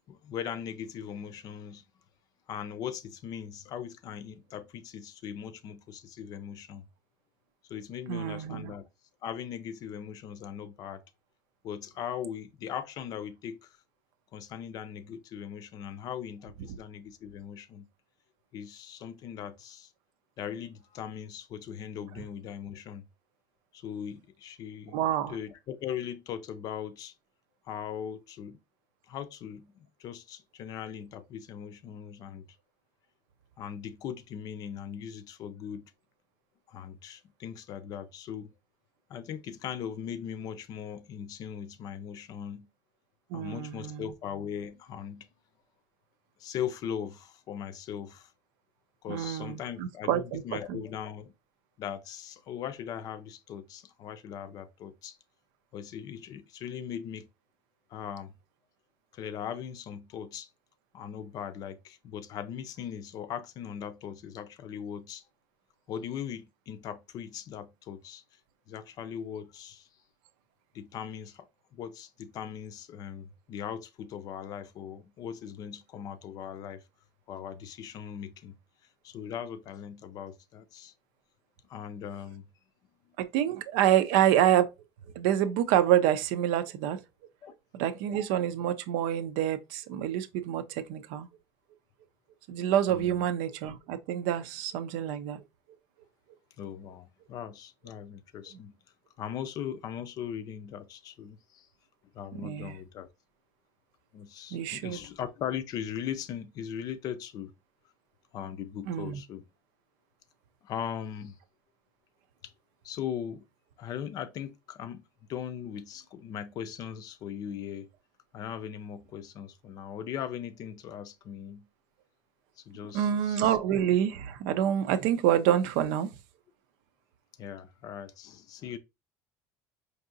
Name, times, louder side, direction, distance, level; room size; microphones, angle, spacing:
voice 1, 0.1-1.8 2.5-6.9 7.7-8.8 9.2-11.0 11.6-13.8 14.3-17.9 18.5-19.9 20.4-23.0 23.7-25.0 25.3-27.1 27.7-28.6 29.1-32.5 33.6-35.9 36.7-38.5 39.1-42.7 43.3-45.3 46.4-48.3 49.0-51.3 51.8-55.2 55.7-57.3 57.9-58.3 59.1-60.5 60.9-65.2 65.9-68.2 68.7-69.9 70.7-71.5 71.7-76.8 77.3-78.6 79.0-80.9 81.7-82.5 87.4-87.5 92.9-93.2 96.6-98.7 99.2-101.7 102.1-103.1 104.1-107.5 108.3-109.4 110.6-111.4 112.4-112.5 112.8-113.4 113.8-115.0 115.3-117.9 118.3-121.7 122.6-123.6 127.4-128.8, left 8 dB, 50° left, 0.5 m, -39 dB
voice 2, 8.1-8.7 24.9-25.4 43.3-44.1 49.1-50.8 83.2-84.7 85.2-87.0 87.7-91.3 92.5-95.4 102.3-102.8 104.5-105.0 108.9-109.2 122.9-126.1, right 11 dB, 80° right, 0.5 m, -27 dB
4.6 x 2.7 x 2.5 m
cardioid pair, 135°, 8 cm